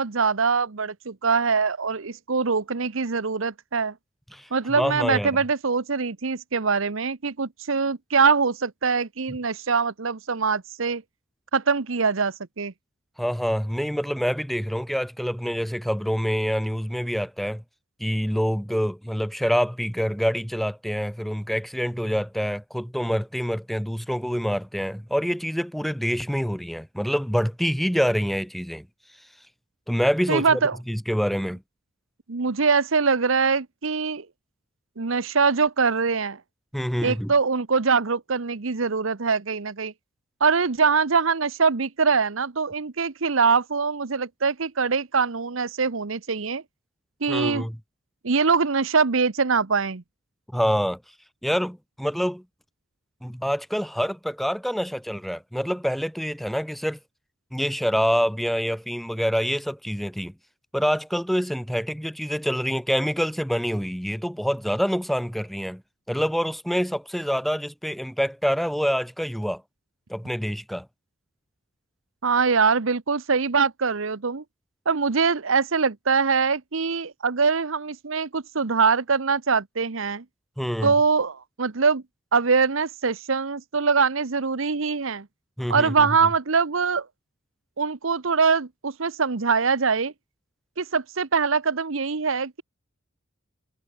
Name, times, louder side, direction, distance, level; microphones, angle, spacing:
voice 1, 0.0-3.9 4.5-11.0 11.5-12.7 30.3-30.8 32.3-34.3 35.0-36.4 37.0-39.9 40.4-46.6 47.2-47.7 48.2-50.0 72.2-74.4 74.9-80.2 80.8-82.0 82.3-85.3 85.7-87.1 87.8-90.1 90.8-92.6, right 5 dB, 80° right, 0.9 m, -23 dB
voice 2, 4.3-5.3 9.3-9.4 13.2-17.6 18.0-28.9 29.9-30.6 30.9-31.6 36.7-37.3 47.3-47.8 50.5-51.0 51.4-52.4 53.2-57.0 57.5-60.3 60.7-65.8 66.1-69.6 70.1-70.9 80.6-80.9 85.6-86.1, equal, ahead, 4.9 m, -26 dB
head